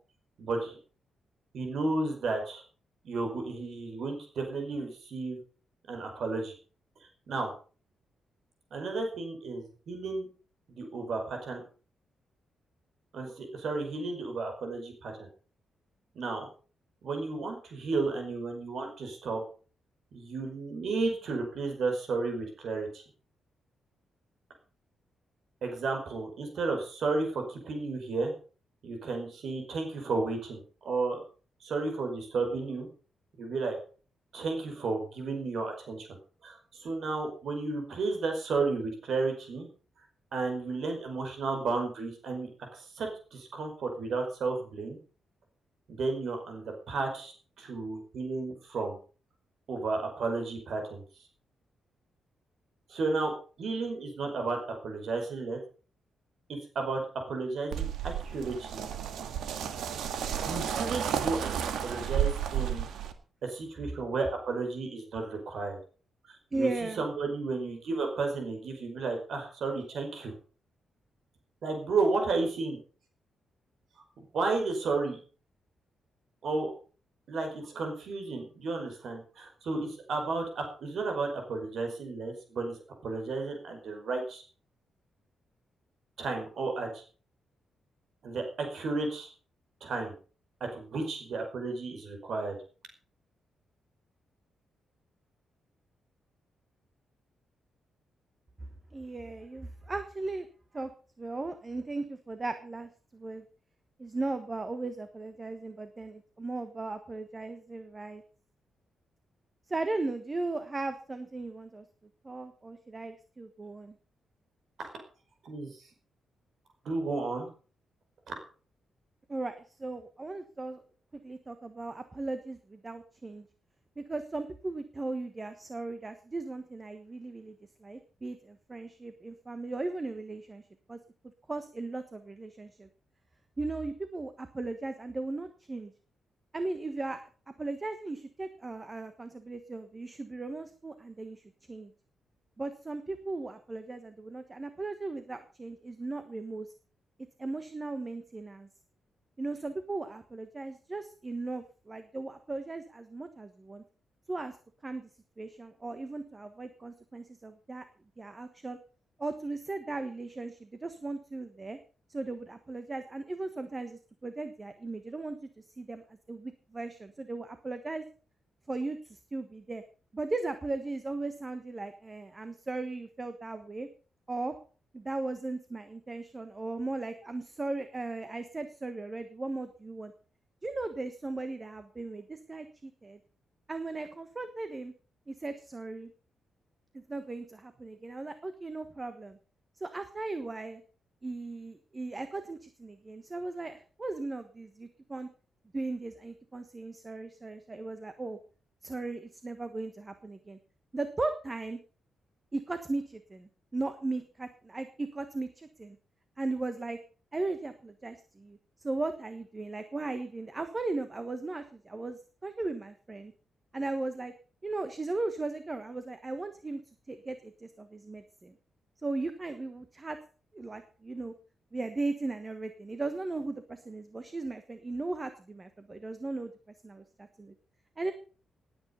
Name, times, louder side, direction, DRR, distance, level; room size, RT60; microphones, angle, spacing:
voice 1, 0.4-0.8 1.5-2.6 3.0-5.4 5.9-6.5 7.3-7.5 8.7-10.3 10.7-11.6 13.1-15.3 16.2-16.5 17.0-19.4 20.1-23.0 25.6-28.3 28.8-31.2 31.6-32.9 33.4-33.8 34.3-36.1 36.4-39.7 40.3-45.0 45.9-49.0 49.7-51.0 52.9-53.3 53.6-55.6 56.5-57.0 57.3-58.8 60.3-61.5 61.8-62.9 63.4-65.8 66.5-66.7 67.0-70.3 71.6-72.8 74.3-75.2 76.4-76.7 77.3-82.7 83.0-84.4 86.2-87.0 88.2-89.3 89.8-90.1 90.6-92.6 115.4-115.8 116.9-117.5 118.3-118.4, right 3 dB, 60° right, 3 dB, 5.2 m, -33 dB
sound 1, 57.7-63.1, right 9 dB, 90° right, 1.8 m, -32 dB
voice 2, 66.5-67.0 98.9-100.5 100.7-100.9 101.2-103.4 104.0-108.2 109.7-111.8 112.2-113.9 119.3-120.8 121.2-123.5 124.0-130.6 130.9-131.0 131.5-132.9 133.6-135.9 136.5-137.2 137.6-141.4 141.7-141.9 142.6-146.7 147.4-148.7 149.4-153.8 154.3-154.6 154.8-155.1 155.4-157.8 158.2-158.8 159.2-161.8 162.1-165.5 165.8-166.0 166.3-168.0 168.7-169.8 170.1-173.9 174.3-174.5 174.9-180.1 180.6-183.2 183.7-184.9 185.3-186.1 186.9-189.4 189.8-190.8 191.2-195.3 195.7-198.4 198.8-200.6 200.9-201.8 202.5-206.0 206.4-207.0 207.3-213.3 213.7-214.3 214.6-216.8 217.1-218.5 219.0-220.2 220.5-221.3 221.7-226.5 226.8-227.5 228.0-228.1, right 3 dB, 20° right, 9 dB, 1.3 m, -37 dB
19.0 x 9.1 x 5.7 m, 0.39 s
cardioid pair, 135°, 0 cm